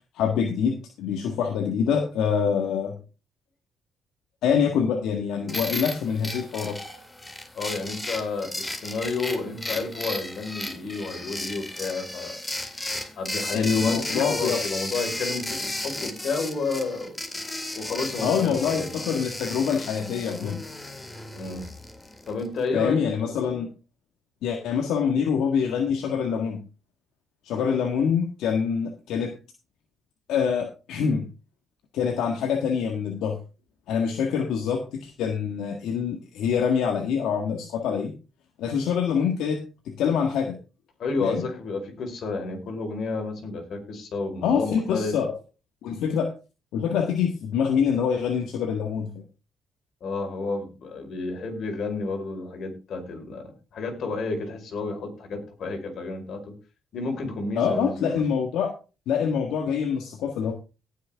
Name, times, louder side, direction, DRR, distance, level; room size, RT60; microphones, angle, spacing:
voice 1, 0.1-2.9 4.4-6.8 13.5-14.6 18.2-20.6 22.7-23.7 24.4-26.6 27.4-29.3 30.3-31.3 31.9-33.4 33.9-38.2 38.6-40.6 41.2-41.4 44.4-45.3 45.8-46.3 46.7-49.2 57.6-58.7 59.1-60.5, left 7 dB, 85° left, 3 dB, 1.7 m, -25 dB
sound 1, 5.5-22.5, left 1 dB, 15° left, 2.3 m, -34 dB
voice 2, 7.5-12.4 13.2-17.1 17.7-18.9 21.3-21.7 22.2-23.0 41.0-45.1 50.0-56.5 56.9-58.2, left 3 dB, 65° left, 4 dB, 4.7 m, -31 dB
18.5 x 6.5 x 3.6 m, 0.32 s
cardioid pair, 90°, 0 cm